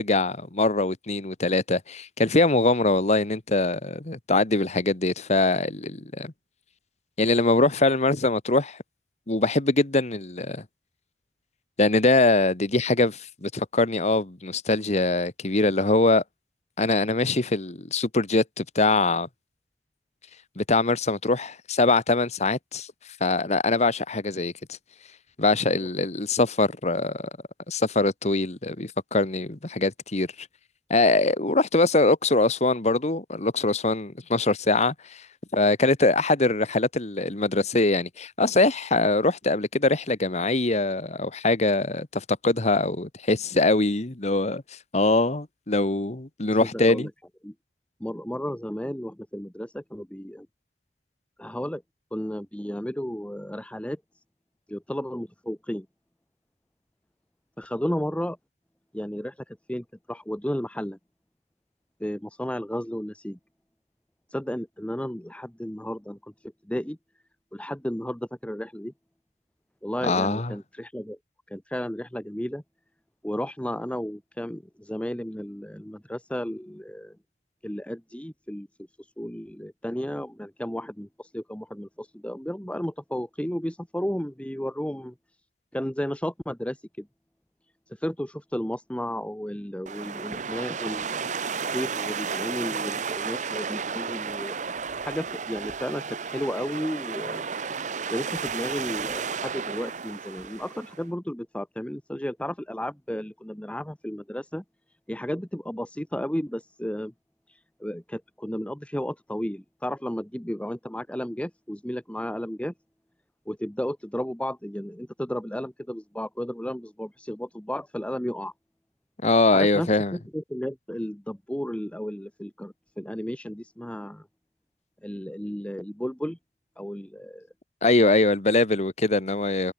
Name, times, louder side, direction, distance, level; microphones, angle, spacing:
voice 1, 0.0-6.3 7.2-8.8 9.3-10.6 11.8-16.2 16.8-19.3 20.6-22.9 23.2-24.5 25.4-27.3 27.7-30.5 30.9-35.2 35.5-44.6 44.9-47.1 70.0-70.5 119.2-120.2 127.8-129.7, left 2 dB, 40° left, 1.4 m, -23 dB
voice 2, 46.6-47.1 47.4-47.5 48.0-50.5 51.4-51.8 52.1-54.0 54.7-55.9 57.6-58.4 58.9-61.0 62.0-63.4 64.3-66.3 66.6-67.0 67.5-68.9 69.8-71.2 71.5-72.6 73.2-77.2 77.6-78.7 79.2-85.1 85.7-87.1 87.9-94.5 95.0-97.4 98.1-104.6 105.1-107.1 107.5-112.7 113.5-118.5 119.5-124.3 125.0-126.4 126.8-127.5, equal, 5° left, 1.2 m, -33 dB
sound 1, 89.9-101.0, right 5 dB, 45° right, 0.9 m, -33 dB
head